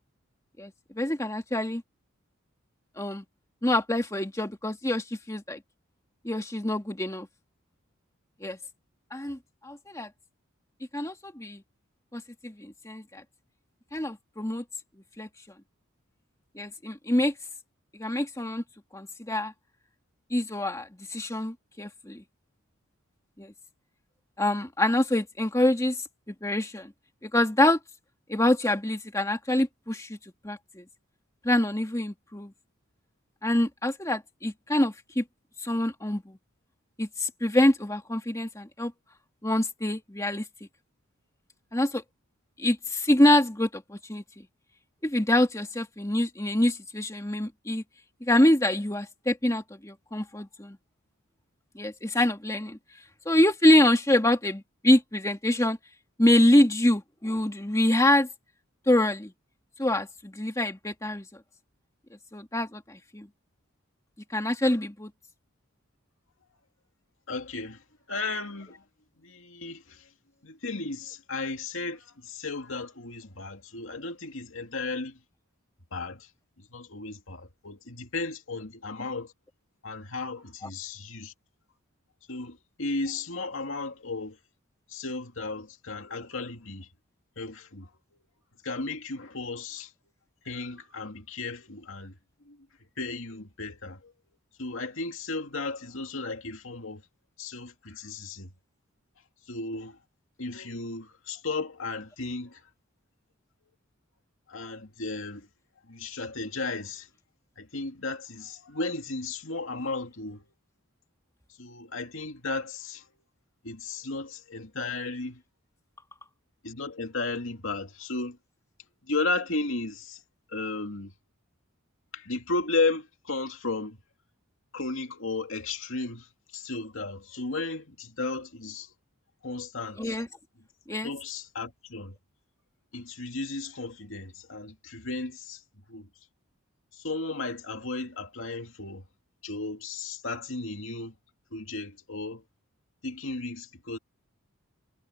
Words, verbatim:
Yes, a person can actually um not apply for a job because he or she feels like he or she is not good enough. Yes. And I'll say that it can also be positive in sense that it kind of promotes reflection. Yes, it, it makes it can make someone to consider his or her decision carefully. Yes. Um and also it encourages preparation because doubt about your ability can actually push you to practice, plan on even improve. And also that it kind of keep someone humble. It prevents overconfidence and help one stay realistic. And also it signals growth opportunity. If you doubt yourself in new in a new situation, it, may, it, it can mean that you are stepping out of your comfort zone. Yes, a sign of learning. So you feeling unsure about a big presentation may lead you you would rehearse thoroughly so as to deliver a better result. Yes, so that's what I feel. You can actually be both. Okay. Um, the the thing is, I said is self doubt always bad, so I don't think it's entirely bad. It's not always bad, but it depends on the amount and how it is used. So a small amount of self doubt can actually be helpful. It can make you pause, think, and be careful and prepare you better. So I think self doubt is also like a form of self criticism. So if you stop and think and um you strategize, I think that is when it's in small amount oh. So I think that's it's not entirely it's not entirely bad. So the other thing is um the problem comes from chronic or extreme self doubt. So when the doubt is constant, Yes. it Yes. stops action, it reduces confidence and prevents growth. Someone might avoid applying for jobs, starting a new project, or taking risks because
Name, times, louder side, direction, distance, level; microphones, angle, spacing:
voice 1, 0.6-1.8 3.0-3.2 3.6-5.6 6.2-7.3 8.4-8.6 9.1-10.1 10.9-11.6 12.1-13.2 13.9-14.6 15.2-15.3 16.6-17.3 17.9-18.6 18.9-19.5 20.3-22.2 23.4-23.5 24.4-26.9 27.2-27.8 28.3-30.2 30.4-30.8 31.4-32.5 33.4-35.2 35.6-36.4 37.0-38.9 39.4-40.5 41.7-42.0 42.6-44.5 45.0-47.8 48.2-50.8 51.7-52.8 53.3-55.8 56.2-58.3 58.9-59.3 59.8-61.3 62.3-63.3 64.3-65.1 80.6-80.7 130.0-130.3 130.9-131.1, left 1 dB, 15° left, 2.1 m, -25 dB
voice 2, 67.3-68.8 69.2-70.1 70.4-75.2 75.9-76.3 76.6-79.3 79.8-81.3 82.3-84.4 84.9-86.9 87.4-87.9 88.6-89.9 90.4-92.1 92.5-92.7 93.0-94.1 94.6-97.0 97.4-98.5 99.4-100.0 100.4-102.6 104.5-105.5 105.8-107.1 107.6-110.5 111.6-113.1 113.6-115.4 116.6-118.4 119.1-120.2 120.5-121.1 122.1-124.0 124.7-128.9 129.4-130.2 131.0-132.2 132.9-135.6 135.9-136.1 136.9-139.0 139.4-141.1 141.5-142.4 143.0-144.0, left 3 dB, 70° left, 2.5 m, -34 dB
head